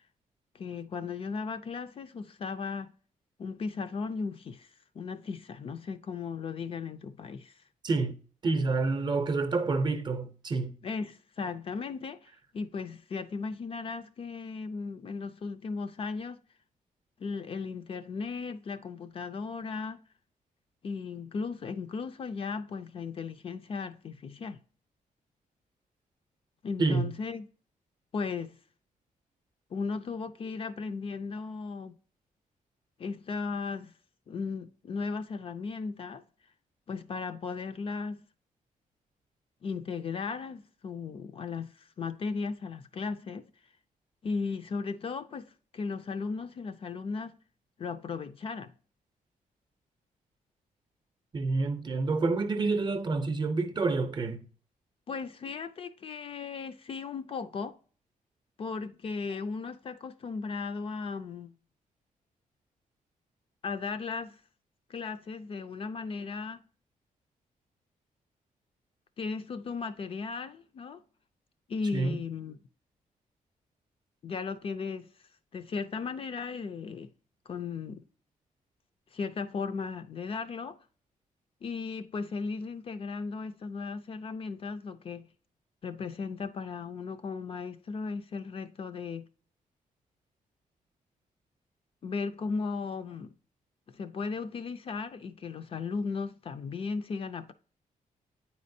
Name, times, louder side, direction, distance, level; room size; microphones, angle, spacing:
voice 1, 0.5-2.9 3.4-7.6 10.8-16.4 17.2-20.0 20.8-24.6 26.6-27.4 28.1-28.6 29.7-31.9 33.0-33.9 34.3-36.2 36.9-38.2 39.6-43.5 44.2-47.4 47.8-48.7 55.1-57.8 58.6-61.5 63.6-64.4 64.9-66.6 69.2-71.0 71.7-72.6 74.2-75.1 75.5-77.1 77.5-78.1 79.1-80.8 81.6-85.3 85.8-89.3 92.0-93.3 93.9-97.5, left 4 dB, 40° left, 0.4 m, -36 dB
voice 2, 7.8-8.2 8.4-10.7 26.8-27.1 51.3-54.5 71.9-72.2, right 3 dB, 30° right, 0.6 m, -28 dB
9.0 x 4.2 x 2.6 m
cardioid pair, 140°, 14 cm